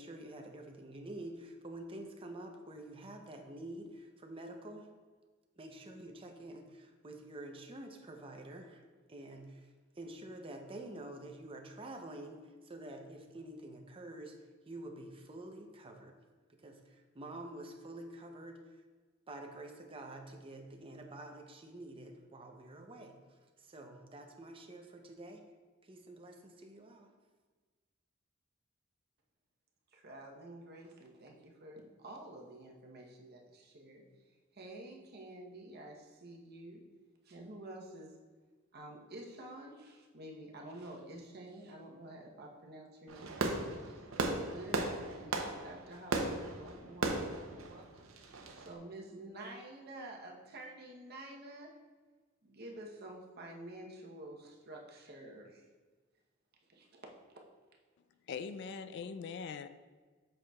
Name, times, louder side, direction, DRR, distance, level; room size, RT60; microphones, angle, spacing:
voice 1, 0.0-4.9 5.6-8.8 9.1-14.4 14.7-16.2 16.5-18.6 19.3-23.2 23.6-25.4 25.8-27.1, right 1 dB, 25° right, 3 dB, 0.6 m, -48 dB
voice 2, 29.9-34.0 34.5-36.8 37.2-38.1 38.7-48.0 48.5-51.7 52.4-55.6 56.7-57.1, right 1 dB, 50° right, 0 dB, 0.9 m, -49 dB
Fireworks, 43.1-48.7, right 2 dB, 85° right, 0.7 m, -37 dB
voice 3, 58.3-59.7, left 5 dB, 60° left, 12 dB, 0.3 m, -41 dB
7.7 x 5.6 x 2.3 m, 1.4 s
head